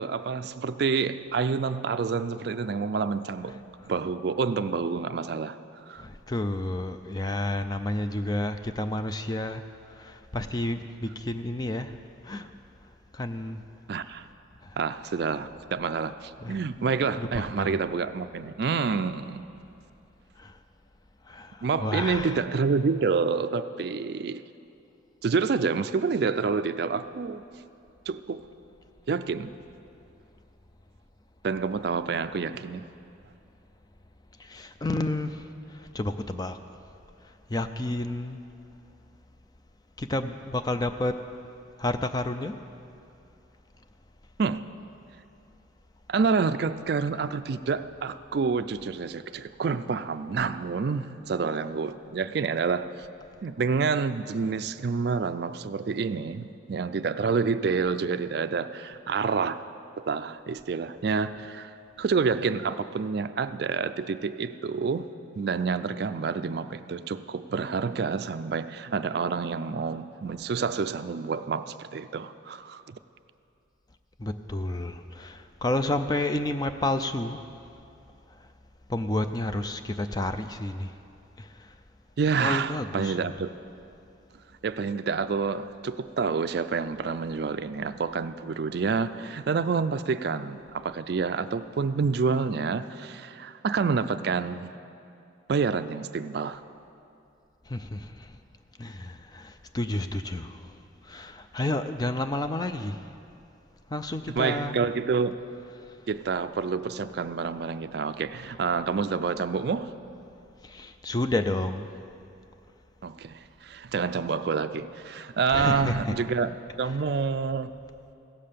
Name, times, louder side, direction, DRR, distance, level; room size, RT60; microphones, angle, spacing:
voice 1, 0.0-3.6 3.9-5.6 5.9-6.0 13.9-14.2 14.8-19.4 21.6-24.5 25.2-27.4 28.1-28.5 29.1-29.6 31.4-32.8 44.4-44.7 46.1-52.9 53.4-59.6 60.0-61.7 62.0-73.0 82.2-83.5 84.6-94.7 95.5-96.6 104.3-105.4 106.1-109.9 113.0-117.7, right 5 dB, 55° right, 12 dB, 0.4 m, -28 dB
voice 2, 6.0-9.6 9.9-12.0 12.2-12.5 13.1-13.6 14.6-14.8 16.4-16.6 17.2-17.7 20.4-20.6 21.3-22.4 34.4-36.6 37.2-38.4 40.0-41.2 41.8-42.6 74.2-77.4 78.9-80.9 81.4-81.7 82.4-83.3 97.7-98.4 98.8-100.8 101.0-103.0 103.9-104.8 105.8-105.9 110.6-111.9 115.5-116.0, left 1 dB, 20° left, 9 dB, 0.4 m, -31 dB
16.0 x 7.5 x 6.8 m, 2.6 s
head